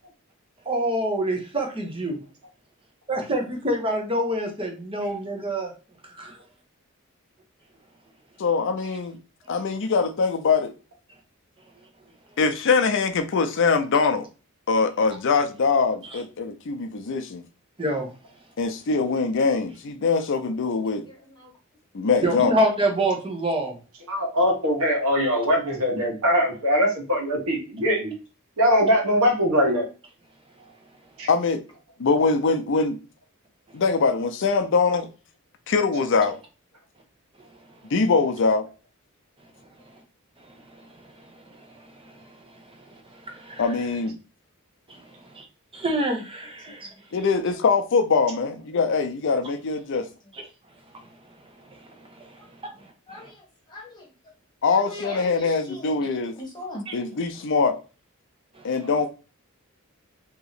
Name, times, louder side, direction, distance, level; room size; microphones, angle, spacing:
voice 1, 0.7-2.2 3.1-5.7 6.2-6.3 17.8-18.1 22.2-23.8 43.3-43.6 45.3-45.4 45.7-46.9 52.2-52.3 53.2-53.3 56.9-57.0, right 1 dB, 25° right, 0.9 m, -26 dB
voice 2, 8.4-9.2 9.5-10.7 12.4-14.3 14.7-17.4 18.6-21.0 21.9-22.6 31.3-31.6 32.0-33.0 33.7-35.1 35.7-36.4 37.9-38.7 43.6-44.2 47.1-50.1 54.6-56.4 56.9-57.8 58.6-59.1, left 4 dB, 60° left, 0.5 m, -23 dB
voice 3, 21.1-21.5 53.1-54.1 54.7-56.1 56.4-56.9, left 1 dB, 20° left, 1.2 m, -40 dB
voice 4, 24.1-28.1 28.6-29.9 31.2-31.3, equal, 80° right, 1.4 m, -22 dB
3.0 x 2.8 x 4.0 m
head